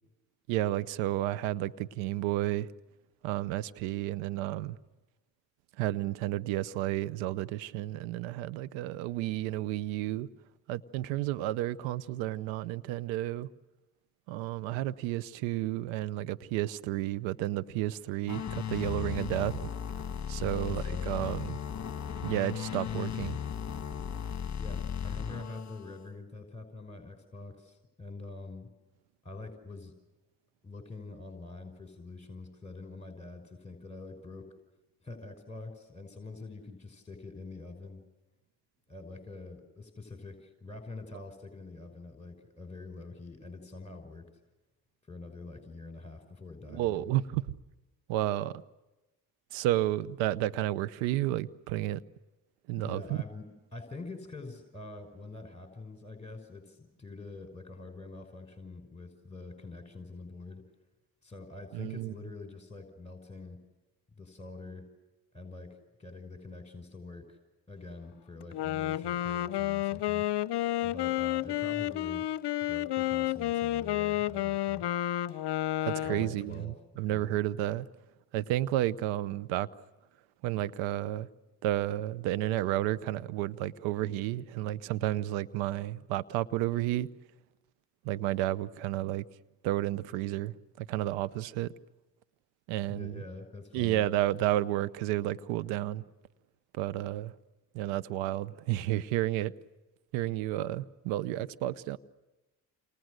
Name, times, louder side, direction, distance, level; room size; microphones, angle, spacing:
voice 1, 0.5-2.7 3.2-4.8 5.8-10.3 10.7-13.5 14.3-19.7 20.3-21.6 22.2-23.4 46.7-47.5 48.1-48.6 49.5-52.0 52.7-53.2 61.7-62.1 75.8-77.9 78.3-79.7 80.4-81.3 81.6-87.1 88.0-89.3 89.6-91.7 92.7-93.2 93.7-96.0 96.8-97.3 97.7-99.5 100.1-102.0, right 14 dB, 90° right, 0.9 m, -31 dB
sound 1, 18.3-26.0, left 8 dB, 40° left, 1.4 m, -36 dB
voice 2, 20.4-21.2 24.6-28.7 29.2-29.9 30.6-34.5 35.0-38.0 38.9-44.3 45.0-47.1 52.7-60.6 61.2-63.6 64.1-64.9 65.3-67.4 67.7-70.3 70.8-72.3 72.6-74.9 76.0-76.8 77.0-77.4 92.9-94.0, left 3 dB, 15° left, 5.5 m, -45 dB
Wind instrument woodwind instrument, 68.4-76.4, left 14 dB, 65° left, 0.8 m, -31 dB
29.0 x 28.0 x 6.5 m
supercardioid pair, 55°, 44 cm